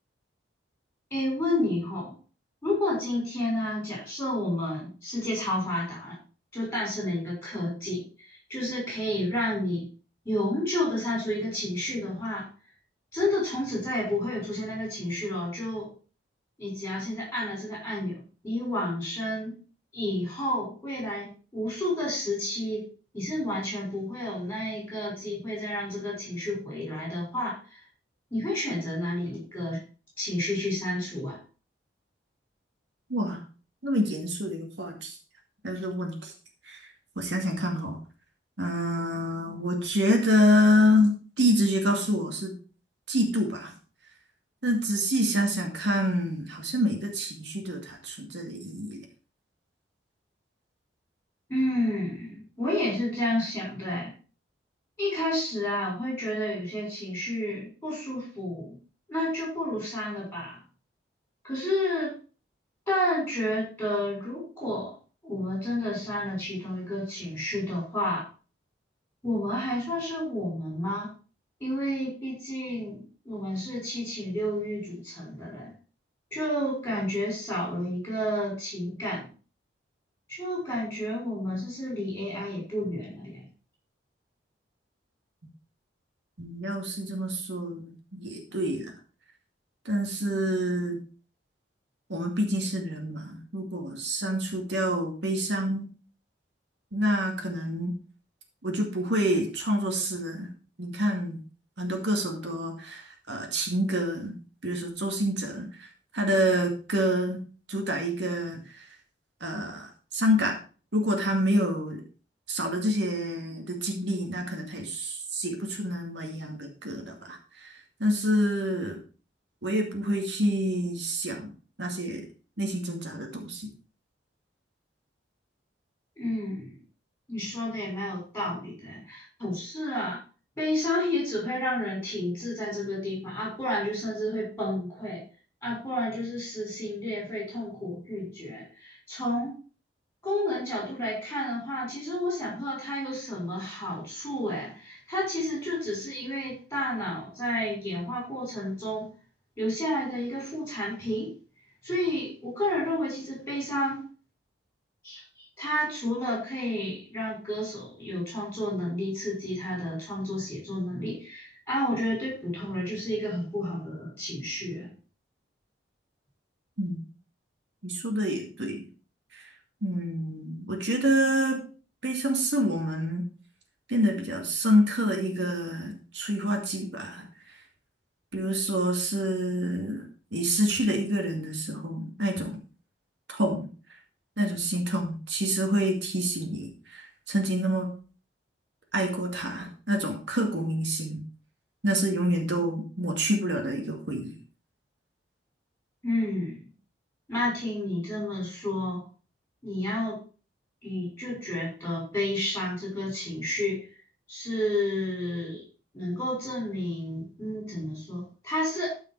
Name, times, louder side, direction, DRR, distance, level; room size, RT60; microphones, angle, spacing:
voice 1, 1.1-2.1 2.6-6.2 6.5-9.9 10.2-12.5 13.1-15.9 16.6-19.5 19.9-22.9 23.1-27.8 28.3-29.8 30.2-31.4 51.5-54.1 55.0-58.8 59.1-60.6 61.4-62.2 62.9-64.9 65.2-68.3 69.2-71.1 71.6-75.7 76.3-79.3 80.3-83.4 126.2-126.8 127.3-130.2 130.6-135.2 135.6-139.5 140.2-149.1 149.6-151.3 151.8-154.0 155.0-164.9 196.0-196.6 197.3-199.1 199.6-200.2 200.8-203.8 204.3-205.6 205.9-209.0, left 1 dB, 10° left, -3 dB, 6.4 m, -31 dB
voice 2, 33.1-33.4 33.8-35.2 35.6-36.3 36.7-38.0 38.6-42.5 43.1-43.7 44.6-49.0 86.4-88.9 89.9-91.0 92.1-95.9 96.9-98.0 98.6-100.5 100.8-101.4 101.8-104.3 104.6-105.9 106.1-107.4 107.7-108.9 109.4-110.6 110.9-112.0 112.5-119.0 119.6-121.5 121.8-122.2 122.6-123.7 166.8-167.0 167.8-168.9 169.3-169.5 169.8-171.6 172.0-173.2 173.9-177.3 178.3-182.6 183.3-183.6 184.4-187.9 188.9-191.2 191.8-194.4, equal, 75° right, 2 dB, 2.3 m, -27 dB
13.5 x 5.5 x 4.7 m, 0.37 s
head